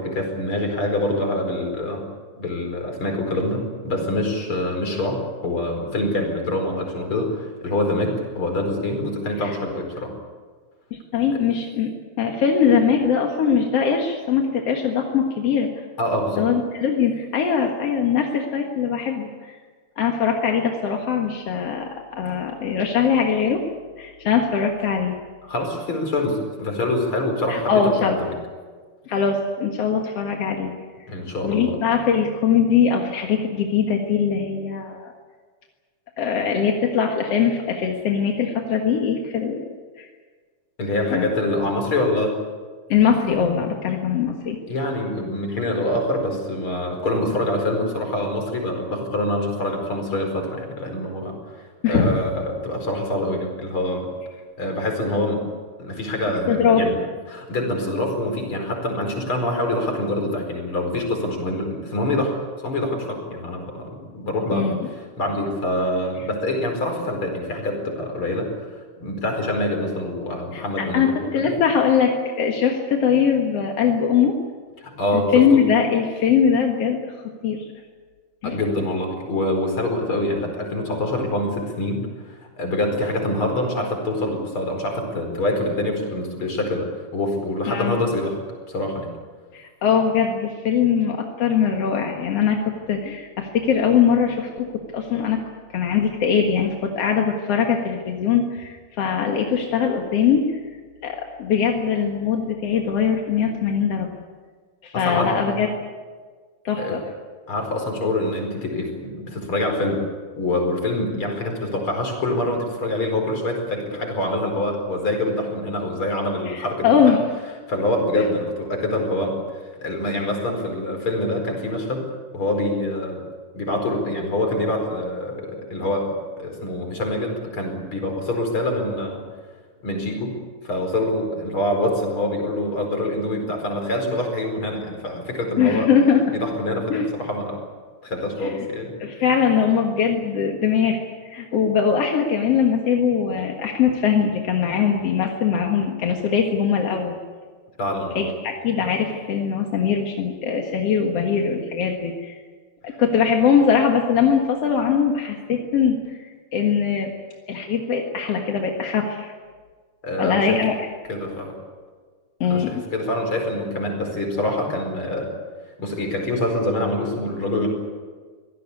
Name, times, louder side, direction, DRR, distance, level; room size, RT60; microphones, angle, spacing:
voice 1, 0.0-2.0 2.4-10.1 16.0-16.5 25.4-28.3 31.1-31.8 40.8-42.3 44.7-51.6 51.9-54.1 54.6-55.4 55.8-56.9 57.3-64.7 65.2-71.4 74.8-75.7 78.4-86.9 87.1-89.1 104.9-105.7 106.8-107.0 107.5-110.0 110.3-116.9 117.7-122.1 122.3-123.2 123.5-129.2 129.8-130.4 130.6-135.9 136.3-137.6 138.0-138.9 147.8-148.3 160.0-160.6 161.1-161.5 162.5-165.3 165.8-167.7, left 1 dB, 30° left, 3 dB, 5.2 m, -25 dB
voice 2, 10.9-11.9 12.2-15.7 16.4-19.6 20.0-23.6 24.0-25.2 27.5-28.2 29.1-30.7 31.4-35.1 36.2-39.7 40.0-40.1 41.1-41.2 42.9-44.6 51.8-52.2 56.5-56.8 64.5-64.8 70.5-74.4 75.1-77.1 77.4-77.6 78.4-78.6 87.7-88.1 89.5-92.6 92.9-95.4 95.7-100.4 101.0-104.1 104.8-105.7 106.6-107.0 116.5-117.3 118.2-118.3 135.6-136.2 136.9-137.1 138.4-138.5 139.0-147.2 148.2-152.4 152.8-157.1 157.5-159.3 160.2-160.8 162.4-162.7, left 7 dB, 50° left, 2 dB, 2.1 m, -21 dB
24.5 x 18.0 x 8.4 m, 1.5 s
omnidirectional pair, 4.5 m